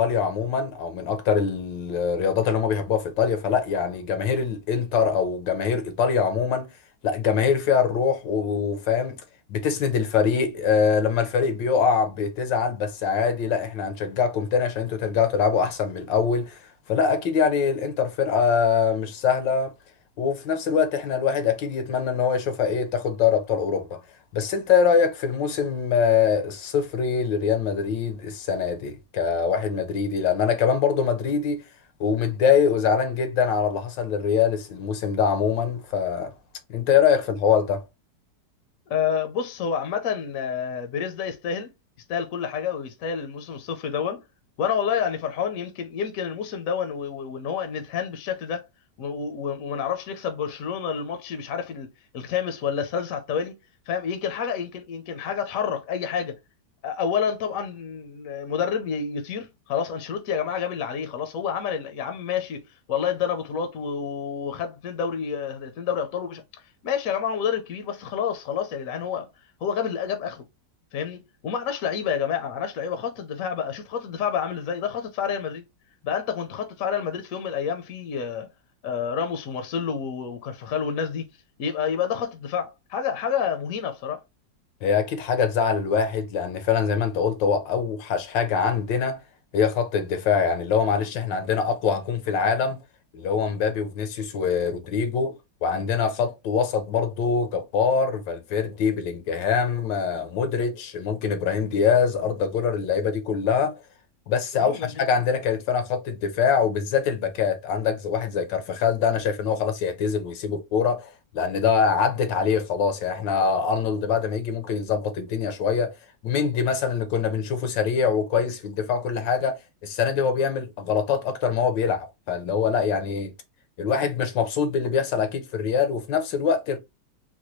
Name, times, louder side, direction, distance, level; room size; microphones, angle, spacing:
voice 1, 0.0-6.7 7.0-9.2 9.5-16.6 16.9-19.7 20.2-24.0 24.3-31.6 32.0-36.3 36.7-37.8 84.8-89.2 89.5-92.8 93.1-95.4 95.6-103.8 104.3-115.9 116.2-123.3 123.8-126.8, left 6 dB, 85° left, 1.4 m, -23 dB
voice 2, 38.9-41.7 42.1-44.2 44.6-48.6 49.0-51.9 52.1-53.6 53.9-56.3 56.8-62.6 62.9-66.4 66.8-69.3 69.6-70.4 70.9-75.7 76.0-78.5 78.8-81.2 81.6-84.2 104.5-104.9, left 7 dB, 65° left, 0.9 m, -28 dB
4.1 x 2.2 x 3.0 m
omnidirectional pair, 1.9 m